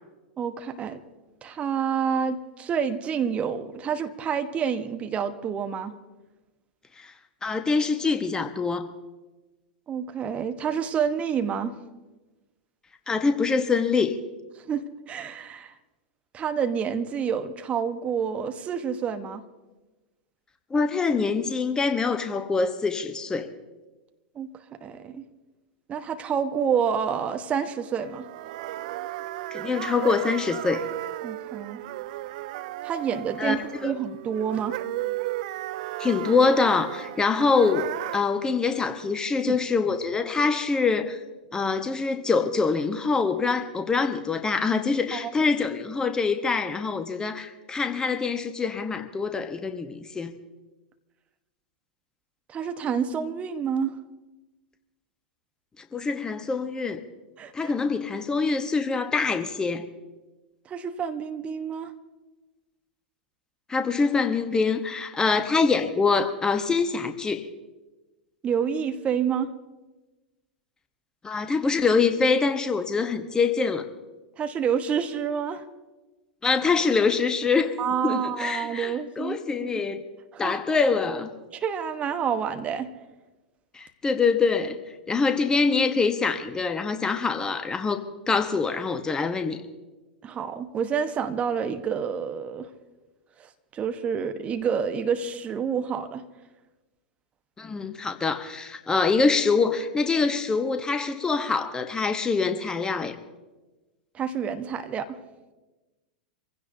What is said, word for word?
OK，他最近有他是拍电影比较多吗呃，电视剧比较多。？OK，他是孙俪吗？啊、他不是孙俪。他的年纪有超过四十岁吗哇，他的年纪应该没有超过四十岁。？OK，那他超过三十岁吗肯定超过三十岁。？OK，他演的电呃，视剧很多吗？挺多的。然后呃，我给你一个小提示，就是我觉得他是呃，就是九九零后，我不知道我不知道你多大啊，就是他是九零后这一代，然后我觉得看他的电视剧还蛮多的一个女明星。他是谭松韵吗？她不是谭松韵，她可能比谭松韵岁数要大一些。他是范冰冰吗？她不是范冰冰，呃，她演过呃仙侠剧。刘亦菲吗？啊、她不是刘亦菲，但是我觉得很接近了。他是刘诗诗吗？啊、她是刘诗诗。啊，刘诗恭喜诗，你答对了。这个还蛮好玩的诶。对对对，然后这边你也可以想一个，然后想好了，然后告诉我，然后我就来问你。好，我现在想到了一个，就是一个一个食物好了。嗯，好的。呃，一个食物，那这个食物它是做好的，它还是原材料呀？它是原材料。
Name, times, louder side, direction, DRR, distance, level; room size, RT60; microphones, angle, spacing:
voice 1, 0.4-1.0 1.4-5.9 9.9-11.7 14.7-15.7 16.3-19.4 24.3-24.5 24.8-25.2 25.9-28.2 31.2-31.8 32.8-34.8 39.5-39.6 45.1-45.3 52.5-54.0 57.4-57.7 60.7-61.9 68.4-69.5 74.4-75.6 77.8-79.8 80.3-80.6 81.5-82.9 90.2-92.7 93.4-96.2 104.1-105.2, right 7 dB, 25° right, 7 dB, 1.1 m, -28 dB
voice 2, 7.4-8.9 13.1-14.1 20.7-23.5 29.5-30.8 33.4-33.6 33.8-33.9 36.0-41.2 41.5-50.4 55.9-57.0 57.5-59.8 63.7-67.4 71.2-73.8 76.4-77.8 78.0-80.0 80.4-81.3 83.7-84.8 85.1-89.6 97.6-103.1, left 4 dB, 15° left, 9 dB, 1.0 m, -24 dB
sound 1, 27.9-38.2, right 16 dB, 50° right, 0.4 m, -35 dB
26.0 x 16.0 x 2.7 m, 1.1 s
figure-of-eight pair, 95°, 5 cm